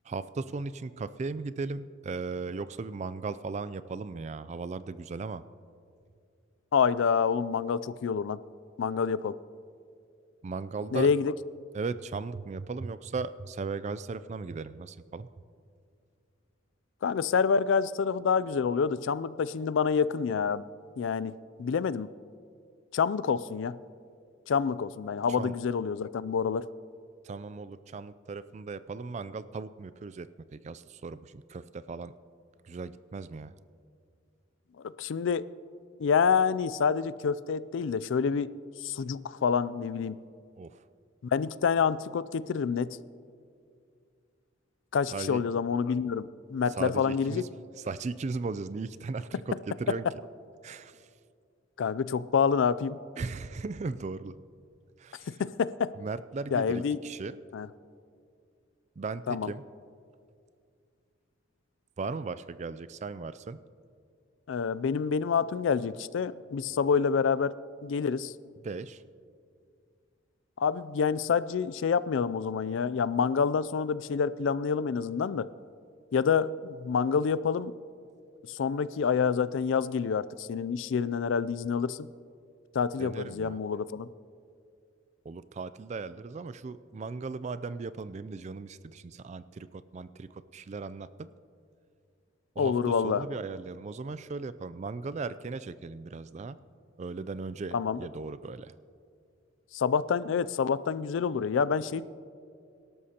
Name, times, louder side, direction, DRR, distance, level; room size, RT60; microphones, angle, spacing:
voice 1, 0.0-5.4 10.4-11.1 11.7-15.3 25.4-25.5 27.2-32.1 32.6-33.5 40.6-40.8 45.1-45.4 46.8-47.5 47.8-50.1 50.6-51.1 53.2-54.4 55.0-55.4 55.9-57.4 59.0-59.6 62.0-63.6 68.6-69.0 83.0-83.6 85.2-91.1 92.6-96.6 97.0-98.7, right 4 dB, 35° right, 15 dB, 0.3 m, -37 dB
voice 2, 6.7-8.4 8.8-9.4 10.9-11.3 17.0-20.6 21.0-21.3 21.6-22.1 22.9-23.8 24.5-26.7 35.0-35.4 36.0-38.5 38.8-40.2 41.2-43.0 44.9-47.4 51.8-53.0 55.3-55.9 56.5-57.0 57.5-57.7 59.3-59.5 64.5-67.5 67.8-68.3 70.6-75.5 76.1-77.7 78.5-82.1 82.7-84.1 92.6-93.2 97.7-98.0 99.7-102.1, left 6 dB, 70° left, 17 dB, 0.4 m, -27 dB
24.0 x 12.5 x 2.9 m, 2.3 s
head